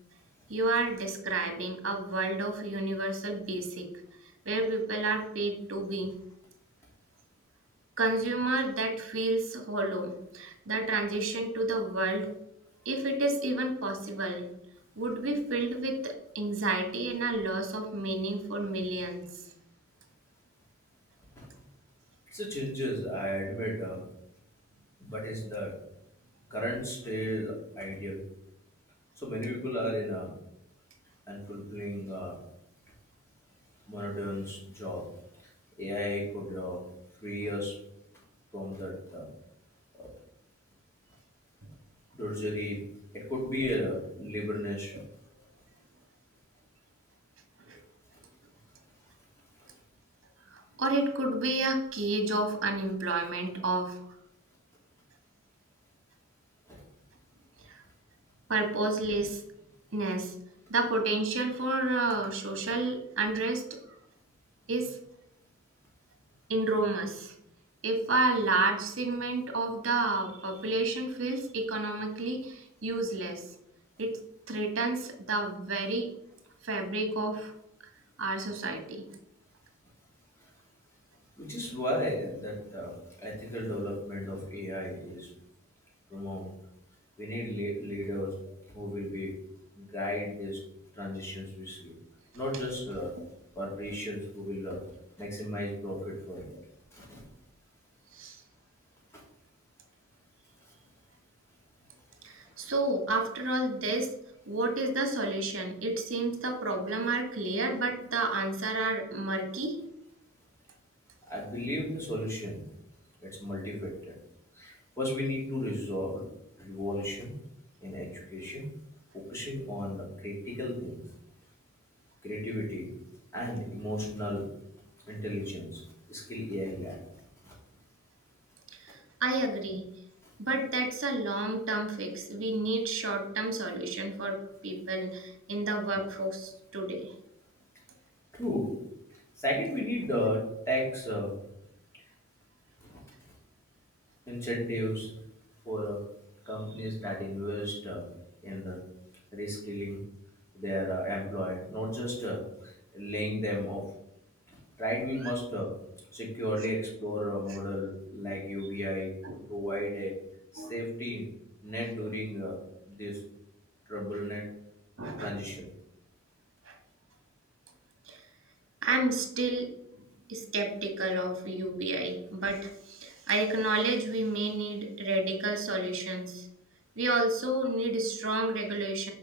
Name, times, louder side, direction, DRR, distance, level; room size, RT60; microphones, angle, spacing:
voice 1, 0.5-3.9 4.5-6.1 8.0-12.3 12.9-14.5 15.0-19.4 41.6-41.7 47.7-47.8 50.5-54.2 57.6-57.7 58.5-59.4 59.9-60.4 60.7-63.9 64.7-65.0 66.5-67.3 67.8-73.5 74.0-74.1 74.5-76.1 76.6-77.5 78.2-79.0 93.2-93.3 98.1-98.4 102.2-104.1 104.5-109.8 128.7-129.9 130.4-137.1 159.2-159.3 160.6-160.7 165.0-165.4 166.7-166.8 168.1-168.2 168.8-169.7 170.3-176.5 177.0-179.1, right 2 dB, 70° right, 5 dB, 2.0 m, -30 dB
voice 2, 22.3-24.0 25.0-25.7 26.5-28.2 29.2-30.3 31.3-32.4 33.9-35.0 35.8-36.8 37.2-37.7 38.5-39.2 42.1-42.8 43.1-44.9 81.4-82.9 83.2-85.3 86.1-86.5 87.2-88.4 88.7-89.3 89.8-90.6 91.0-91.9 92.3-93.1 93.5-94.8 95.2-96.5 96.9-97.2 111.3-112.6 113.4-114.1 114.6-116.2 116.6-117.3 117.8-118.6 119.1-121.0 122.2-122.9 123.3-124.4 125.1-125.8 126.1-127.0 138.4-138.7 139.4-141.3 142.9-143.0 144.3-145.1 145.6-146.0 146.5-148.0 148.4-148.8 149.3-150.0 150.5-152.4 152.9-153.8 154.8-155.7 156.1-159.1 159.5-160.2 160.5-161.3 161.6-162.6 162.9-163.2 163.9-164.4 165.2-165.7, equal, 15° left, -3 dB, 3.2 m, -34 dB
6.8 x 5.5 x 6.9 m, 0.79 s
head